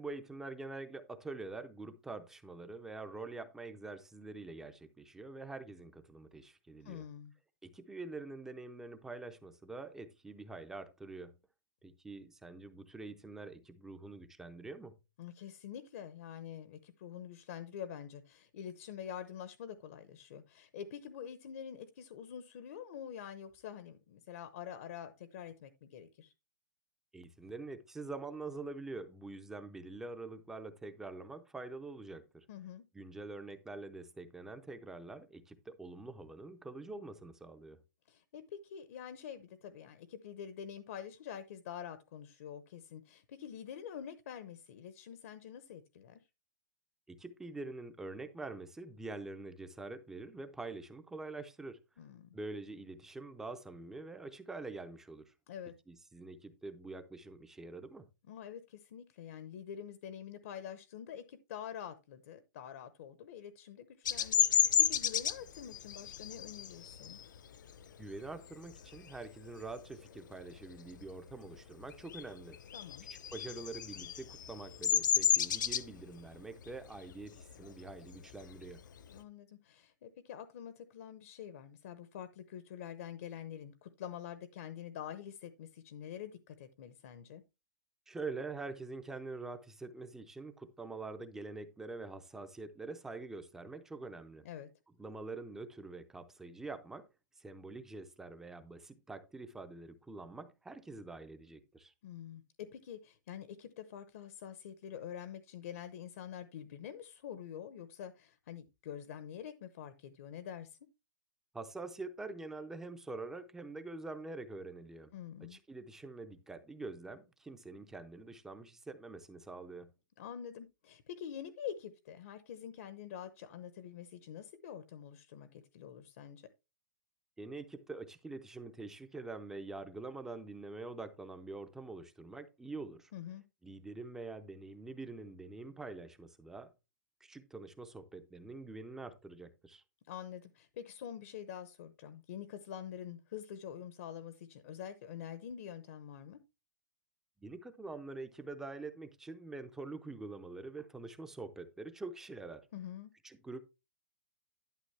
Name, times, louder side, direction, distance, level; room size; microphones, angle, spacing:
voice 1, 0.0-7.1 7.6-11.4 11.8-15.0 27.1-32.5 32.9-37.8 47.1-51.8 52.3-55.3 55.9-58.1 68.0-72.6 73.0-78.9 88.1-94.5 95.0-97.1 97.4-101.9 111.5-115.1 115.4-119.9 127.4-133.1 133.6-136.7 137.2-139.8 147.4-152.7 153.2-153.6, right 3 dB, 5° right, 0.5 m, -45 dB
voice 2, 6.8-7.3 15.2-26.3 32.5-32.8 38.1-46.2 52.0-52.4 55.5-55.7 58.3-67.2 72.7-73.1 79.1-87.4 94.4-94.7 102.0-110.8 115.1-115.6 120.2-126.5 133.1-133.4 140.1-146.4 152.7-153.1, left 9 dB, 50° left, 0.8 m, -46 dB
Bird vocalization bird call bird song, 64.1-69.3 69.7-70.0 70.3-71.6 71.8-79.2, left 9 dB, 80° left, 0.8 m, -32 dB
11.5 x 6.1 x 3.2 m
hypercardioid pair, 175°, 10 cm